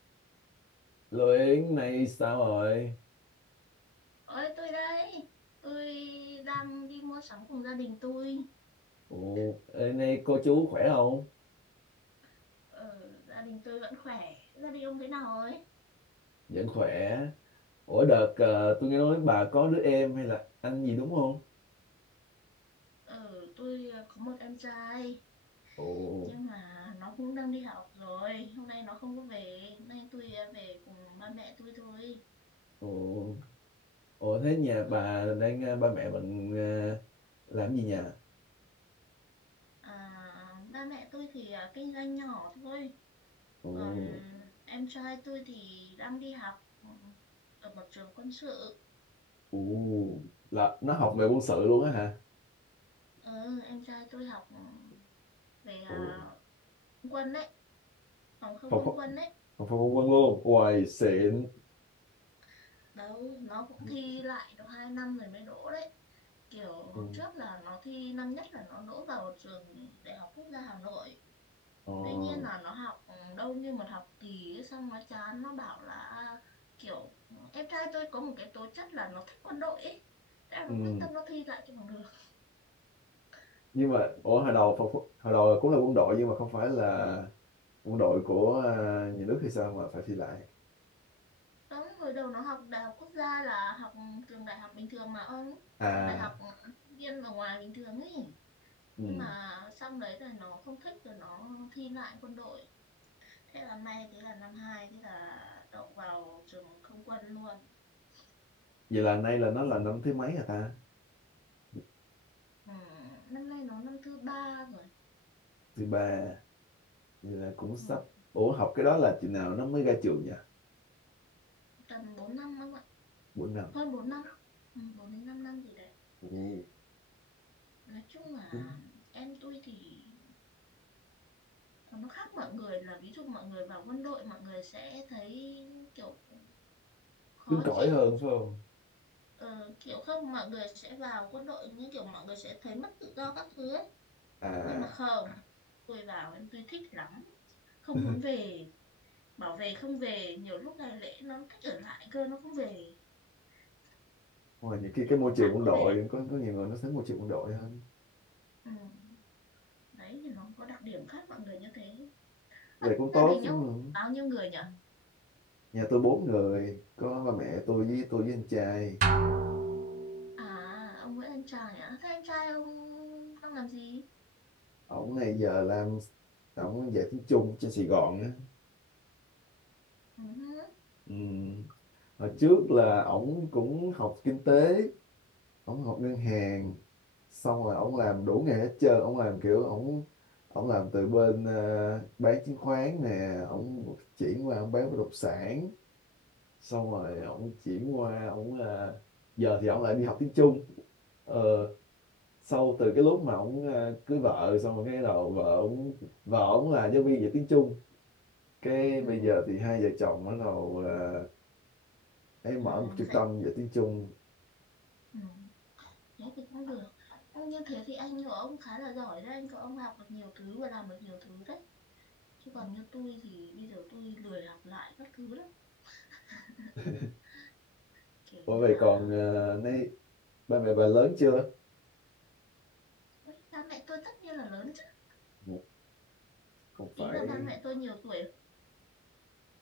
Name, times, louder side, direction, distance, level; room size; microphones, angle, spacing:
voice 1, 1.1-2.9 9.1-11.3 16.5-17.3 17.9-21.4 25.8-26.3 32.8-33.4 34.2-37.0 37.5-38.1 43.6-44.2 49.5-52.2 55.9-56.2 58.7-58.9 59.7-61.5 66.9-67.2 71.9-72.4 80.7-81.1 83.7-87.3 87.8-90.4 95.8-96.3 99.0-99.3 108.9-110.7 115.8-116.4 117.2-118.0 118.3-120.4 123.4-123.7 126.3-126.6 128.5-128.8 137.5-138.5 144.4-144.8 154.6-157.8 162.8-163.9 165.7-169.0 174.9-176.0 176.6-178.5 181.1-181.7 182.2-184.9 185.7-186.8 187.4-190.1 190.5-195.7 196.6-199.0 199.4-200.6 201.3-201.7 202.5-207.8 208.6-211.3 212.4-214.1 226.8-227.1 228.5-229.9 230.5-231.5 235.5-235.6 236.8-237.5, left 3 dB, 40° left, 0.6 m, -28 dB
voice 2, 4.3-5.3 5.6-8.5 9.4-9.5 12.2-12.3 12.7-15.6 23.1-25.2 25.6-32.2 34.8-35.0 39.8-43.0 43.7-47.2 47.6-48.7 53.2-55.1 55.6-56.4 57.0-57.5 58.4-59.3 62.5-65.9 66.5-71.2 72.0-80.0 80.5-82.3 83.3-83.6 91.7-95.6 95.9-98.3 99.0-102.7 103.2-107.7 108.1-108.3 112.7-114.9 117.8-118.0 121.9-122.8 123.7-124.3 124.7-125.9 126.3-126.5 127.9-130.3 131.9-136.5 137.5-138.2 139.4-143.9 144.7-145.4 145.9-147.3 147.8-148.7 149.4-152.9 153.5-153.6 155.1-155.9 158.6-159.2 159.9-162.1 162.5-162.7 163.1-163.6 163.9-164.7 170.4-174.0 180.2-180.7 197.2-197.4 209.0-209.4 212.6-213.2 215.1-221.6 222.5-225.5 225.8-226.7 227.2-227.5 228.3-229.1 233.2-234.9 237.0-238.3, left 3 dB, 60° left, 1.1 m, -42 dB
sound 1, 169.0-170.5, right 3 dB, 40° right, 0.5 m, -29 dB
2.9 x 2.3 x 3.2 m
head